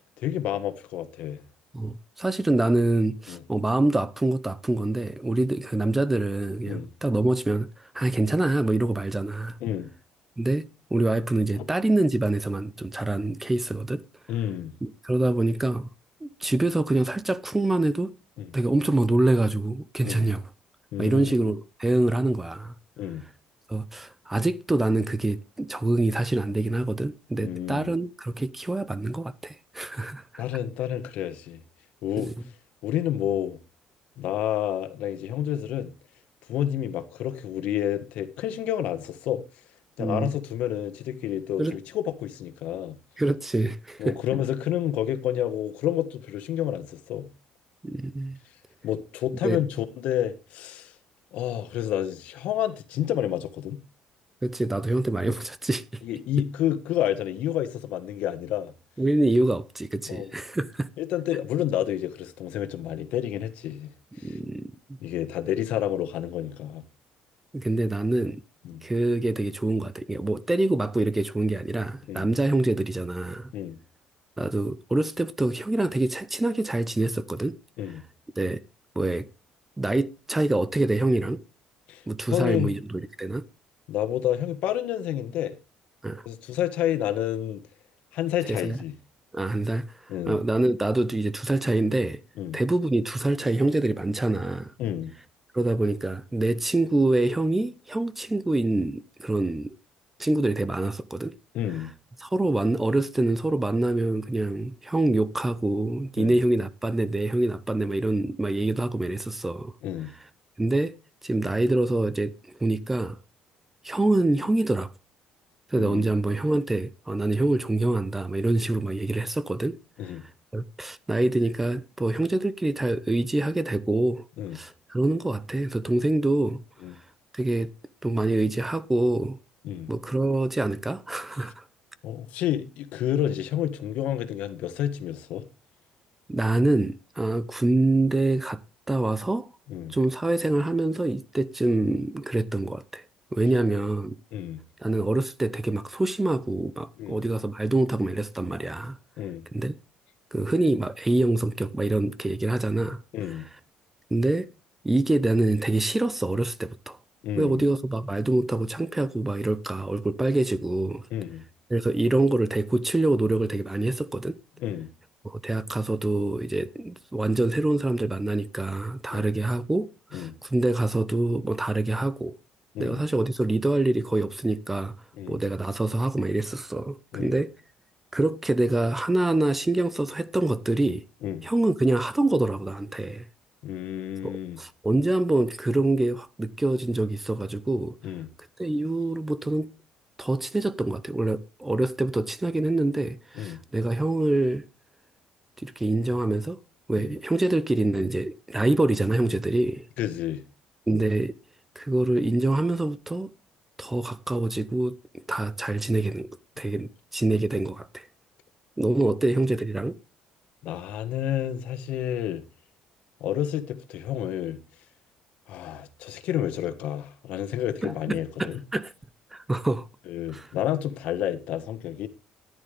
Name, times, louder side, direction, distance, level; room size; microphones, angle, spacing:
voice 1, 0.2-1.4 3.3-3.4 6.7-6.9 9.6-9.9 11.6-11.7 14.3-14.7 18.4-18.5 20.0-20.3 20.9-21.5 23.0-23.2 27.4-27.9 30.4-31.6 32.0-32.3 32.8-33.6 34.2-35.9 36.5-39.4 40.0-43.0 44.0-47.3 48.8-50.9 51.3-53.8 56.0-58.7 60.1-60.3 61.0-63.9 64.2-64.4 65.0-66.8 68.6-68.8 72.1-72.3 73.5-73.8 77.8-78.0 81.9-82.0 82.3-82.7 83.9-85.6 86.2-87.6 88.1-88.9 90.1-90.4 92.4-92.6 94.8-95.1 101.5-101.9 106.2-106.4 109.8-110.1 115.8-116.1 120.0-120.2 124.4-124.6 126.8-126.9 129.6-129.9 132.0-135.4 139.7-140.0 144.3-144.6 147.0-147.2 149.2-149.4 153.1-153.5 157.2-157.6 161.1-161.4 164.6-164.9 169.1-169.3 170.1-170.4 172.7-173.0 175.2-175.4 177.1-177.3 181.2-181.5 183.6-184.6 188.0-188.3 193.4-193.6 197.0-197.1 200.0-200.4 210.6-212.4 213.2-214.6 215.5-218.6 220.1-222.1, left 11 dB, 65° left, 1.6 m, -29 dB
voice 2, 1.7-9.6 10.4-14.0 14.8-15.9 16.2-18.1 18.5-20.4 21.0-22.7 23.7-30.4 32.2-32.3 40.0-40.3 41.6-41.8 43.2-44.2 47.8-48.4 49.4-49.6 54.4-55.8 59.0-60.9 64.2-64.7 67.5-68.4 68.8-73.5 74.4-77.6 78.4-78.6 79.0-79.3 79.8-81.4 82.1-83.4 86.0-86.3 88.5-88.8 89.3-89.9 90.3-92.2 92.5-94.7 95.5-99.7 100.2-101.4 102.2-109.7 110.6-111.0 111.2-112.3 112.6-113.2 113.8-114.9 115.7-119.8 120.1-124.2 124.5-126.6 127.3-127.7 128.0-129.4 129.9-131.6 136.3-138.6 138.9-139.5 139.9-143.0 143.3-144.2 144.8-149.0 149.5-149.7 150.3-153.0 153.3-153.5 154.1-154.5 154.8-157.0 157.4-161.0 161.7-164.4 165.2-172.3 172.8-174.9 175.3-177.5 178.1-181.0 181.4-183.2 184.2-187.9 188.6-189.7 190.2-194.7 195.6-196.6 196.9-199.9 200.9-201.3 201.8-203.3 203.8-206.3 206.6-208.1 208.8-209.9 217.8-218.9 219.3-219.9 220.3-220.5, right 2 dB, 10° right, 0.5 m, -25 dB
14.0 x 11.0 x 3.4 m
cardioid pair, 175°, 3 cm